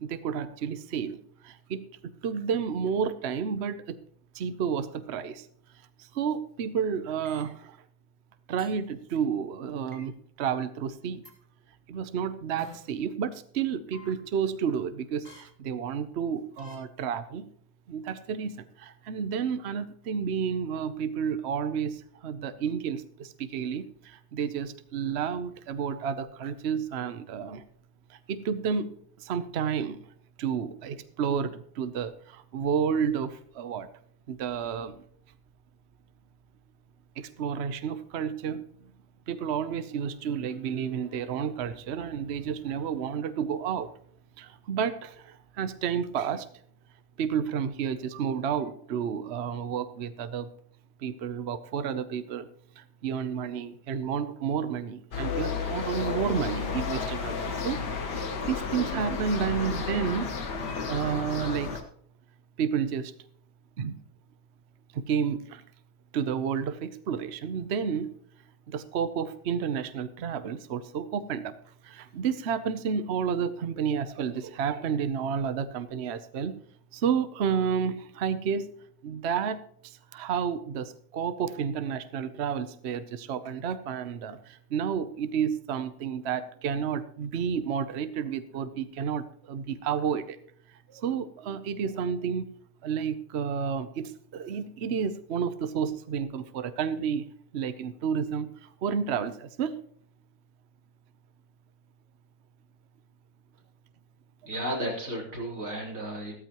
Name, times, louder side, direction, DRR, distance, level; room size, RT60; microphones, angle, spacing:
voice 1, 0.0-1.9 2.2-4.0 4.3-5.5 6.0-7.8 8.5-10.1 10.4-11.2 11.9-17.5 17.9-18.5 18.8-27.6 28.1-28.9 29.2-30.0 30.4-33.9 34.3-35.0 37.2-38.6 39.3-43.9 44.4-46.5 47.2-50.5 51.0-52.5 52.8-57.8 58.1-60.3 60.9-61.7 62.6-63.1 63.8-64.0 64.9-65.6 66.1-68.1 68.7-71.5 71.8-76.6 76.9-78.7 79.0-79.6 79.8-90.4 90.9-92.5 92.8-97.3 97.5-98.5 98.8-99.8, right 7 dB, 70° right, 12 dB, 0.6 m, -31 dB
sound 1, 7.2-7.5 8.6-8.7 9.9-10.0 11.2-11.3 12.6-12.8 13.9-14.1 15.2-15.4 16.6-16.8, left 3 dB, 15° left, 3.1 m, -48 dB
sound 2, 55.1-61.8, left 5 dB, 60° left, 2.1 m, -32 dB
voice 2, 104.4-106.3, right 1 dB, 40° right, -2 dB, 4.0 m, -33 dB
15.0 x 13.5 x 3.0 m, 0.63 s
omnidirectional pair, 2.1 m